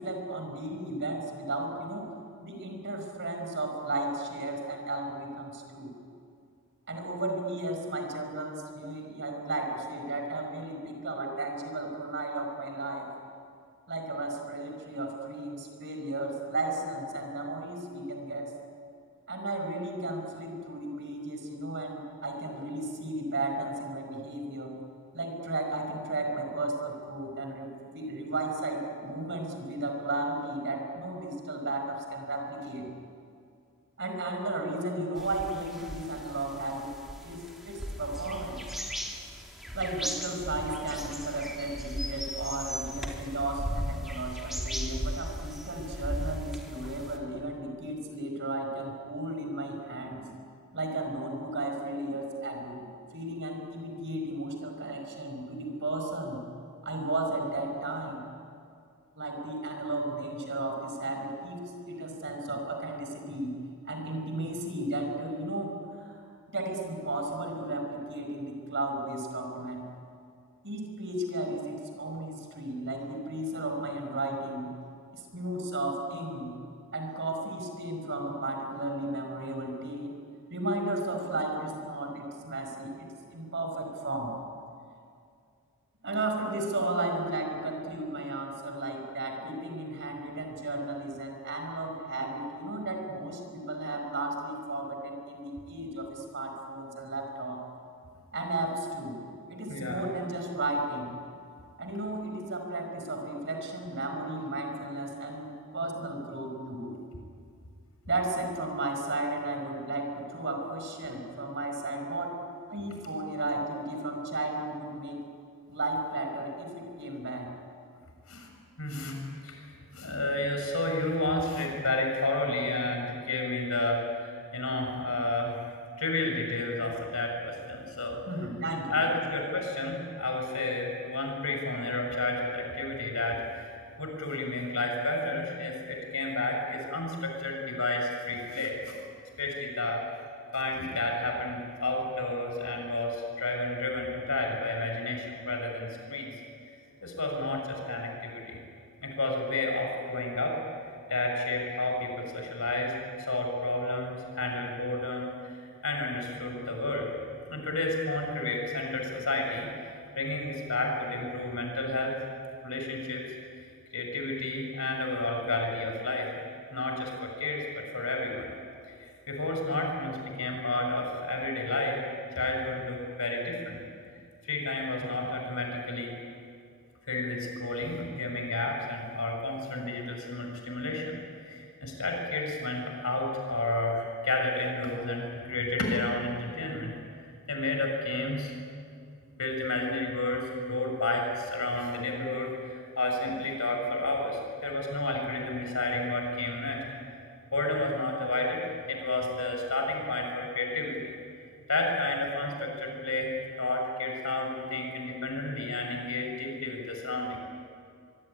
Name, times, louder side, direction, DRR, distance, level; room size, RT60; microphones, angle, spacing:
voice 1, 0.0-2.1 2.4-5.9 6.9-13.1 13.9-18.5 19.3-24.7 25.1-27.7 27.9-32.9 34.0-36.9 37.2-38.6 39.7-50.3 50.7-52.9 53.1-56.4 56.8-58.2 59.2-63.5 63.8-66.2 66.5-69.8 70.6-74.7 75.1-76.5 76.9-80.2 80.5-84.4 86.0-97.6 98.3-99.2 99.5-101.2 101.8-106.9 108.1-112.4 112.7-115.2 115.7-117.5 128.3-129.1, right 2 dB, 55° right, 4 dB, 5.4 m, -34 dB
Australian forest birds, 35.2-47.2, equal, ahead, 3.3 m, -37 dB
voice 2, 99.7-100.0 118.3-118.5 118.8-119.2 119.4-125.6 126.0-128.2 128.9-133.7 134.0-139.0 139.4-140.0 140.5-146.3 147.0-148.6 149.0-150.6 151.1-152.9 153.3-157.1 157.5-162.1 162.6-163.3 163.9-166.3 166.7-168.5 168.9-172.0 172.3-173.8 174.4-176.1 177.0-186.9 187.2-188.5 189.3-196.8 197.5-198.6 198.9-201.1 201.7-203.3 203.6-207.4, left 2 dB, 70° left, 2 dB, 6.6 m, -31 dB
24.0 x 24.0 x 9.9 m, 2.3 s
head